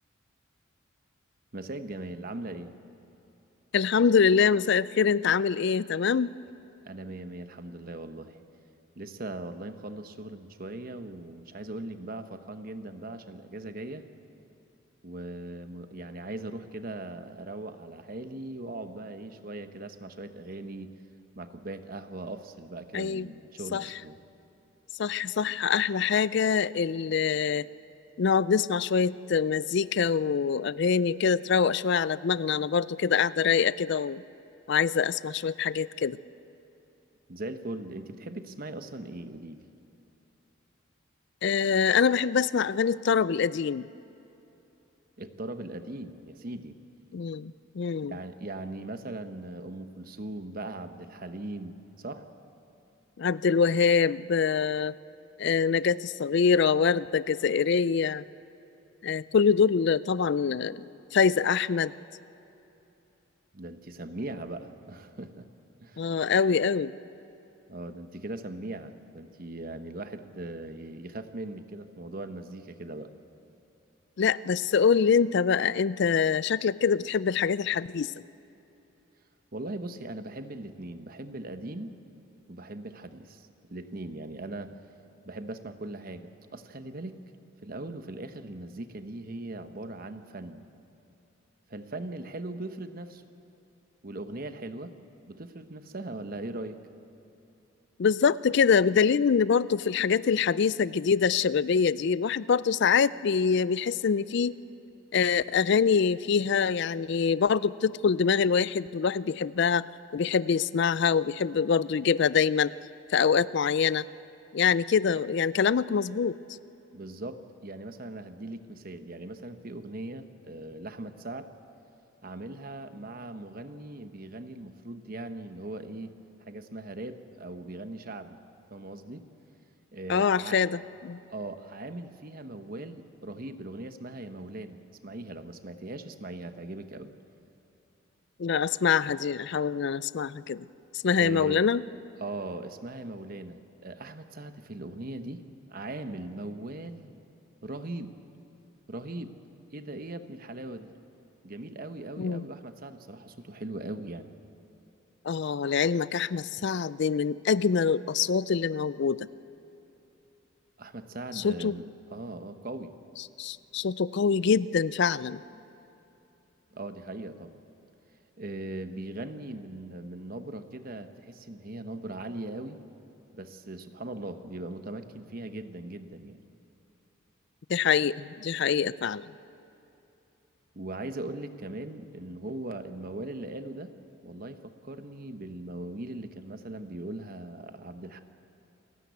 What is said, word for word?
مساء الجمال، عاملة إيه؟ الحمد لله، مساء الخير، أنت عامل إيه، تمام؟ أنا مِيَّة، مِيَّة الحمد لله والله. لسه والله مخلّص شغل من شوية، ومش عايز أقول لِك بقى فرحان جدًا بقى عشان الأجازة جاية، وم يعني عايز أروح كده أروّق على حالي، وأقعد بقى إيه شوية كده أسمع شوية أغاني مع كوباية قهوة، أفصل بقى كده أيوه، من شغل صح، الأسبوع. صح، صح، أحلى حاجة ال نقعد نسمع شوية مزيكا وأغاني كده تروّق شوية على دماغنا، أنا برضه كده قاعدة رايقة كده و وعايزة أسمع شوية حاجات كده. زي الفل. أنتِ بتحبي تسمعي أصلًا إيه قولي لي؟ آآ أنا باحب أسمع أغاني الطرب القديم. الطرب القديم، يا سيدي. إمم، إمم. يع يعني مثلًا أم كلثوم بقى، عبد الحليم، صح؟ عبد الوهاب، آآ نجاة الصغيرة، وردة الجزائرية، آآ كل دول طبعًا فايزة أحمد. ده أنتِ سميعة بقى. آه، أوي، أوي. آه، ده أنتِ كده سميعة، ده أنتِ يعني الواحد ي يخاف منِّك كده في موضوع المزيكا كده بقى. لأ، بس قُل لي أنت بقى، أنت شكلك كده بتحب الحاجات الحديثة. والله بُصّي، أنا باحب الاتنين، باحب القديم وباحب الحديث، الاتنين، يعني أنا باحب أسمع كل حاجة. أصل خلّي بالِك في الأول وفي الآخر المزيكا دي هي عبارة عن فَن، فالفن الحلو بيفرض نَفْسه، والأغنية الحلوة بتفرض نَفْسها والّا إيه رأيِك؟ بالضبط كده، بدليل إن برضه في الحاجات الحديثة الجديدة الشبابية دي، الواحد برضه ساعات بي بيحس إن في آآ أغاني فيها يعني برضه بتدخل دماغ الواحد والواحد بيحبها وبيحب يسمعها وبيحب برضه يجيبها دايمًا في أوقات معيّنة، يعني كده، يعني كلامك مضبوط. بالضبط، يعني مثلًا أنا هادّي لِك مثال، يعني مثلًا في أغنية آآ لأحمد سعد عاملها مع مغني بيغني المفروض يعني اللي هو إيه، حاجة اسمها راب أو بيغني شعبي، فاهمة قصدي؟ آآ آه، ع عارفاه ده. إمم. آه، عامل فيها موال رهيب، الأغنية اسمها يا مولانا، اسمعيها لو ما سمعتيهاش اسمعيها هتعجبِك أوي. لأ، أسمعها دي، أحاول إن أنا أسمعها كده. اسمها يا آآ مولانا؟ آه، اسمها يا مولانا. أ أحمد سعد في الأغنية دي عامل موال رهيب، رهيب. إيه ده، إيه يا ابن الحلاوة دي! جميل أوي، أوي، أوي، إمم. وأحمد سعد بصراحة صوته حلو أوي يعني. آه، لعلمك أحمد سعد من أجمل الأصوات اللي موجودة. أحمد سعد صوته آمم، آه، آه، قوي. ص ص صوته قوي جدًا فعلًا. آه، دي حقيقة طبعًا. آآ، بيغني من من نبرة كده تحسّي إن هي نبرة عالية أوي، بس سبحان الله بيبقى متمكن فيها جدًا، جدًا يعني. دي حقيقة، دي حقيقة فعلًا. وعايز أقول لِك كمان إن هو الموال اللي قاله ده والله فكّرني بالمواويل اللي كان مثلًا بيقولها عبد الح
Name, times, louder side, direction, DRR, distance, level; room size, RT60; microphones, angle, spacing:
voice 1, 1.5-2.7 6.8-8.4 9.0-14.0 15.0-20.9 21.3-24.2 37.3-39.6 45.2-46.8 48.0-52.3 63.5-65.5 65.8-66.1 67.7-73.1 79.5-81.9 82.5-84.7 85.3-87.2 87.6-90.7 91.7-93.2 94.0-94.9 95.3-96.8 116.9-121.5 122.2-126.1 126.4-128.4 128.7-129.2 129.9-130.8 131.3-137.2 141.2-141.6 142.2-145.4 145.7-147.1 147.6-148.2 148.9-149.3 149.7-150.9 151.4-154.3 160.8-161.8 162.1-162.9 166.7-167.6 168.4-172.8 173.3-176.4 180.7-183.9 184.2-188.2, right 2 dB, 45° right, 9 dB, 0.9 m, -39 dB
voice 2, 3.7-6.3 22.9-23.3 23.7-23.9 25.0-27.7 28.2-34.2 34.7-36.2 41.4-43.9 47.1-48.2 53.2-55.0 55.4-58.2 59.0-60.8 61.1-61.9 66.0-66.9 74.2-78.1 98.0-104.5 105.1-109.8 110.1-112.7 113.1-114.1 114.5-116.4 130.1-131.2 138.4-140.7 141.0-141.8 152.2-152.4 155.2-159.3 161.4-161.8 163.4-165.4 177.7-179.2, left 6 dB, 55° left, 18 dB, 0.4 m, -25 dB
28.0 x 12.5 x 8.3 m, 2.9 s
head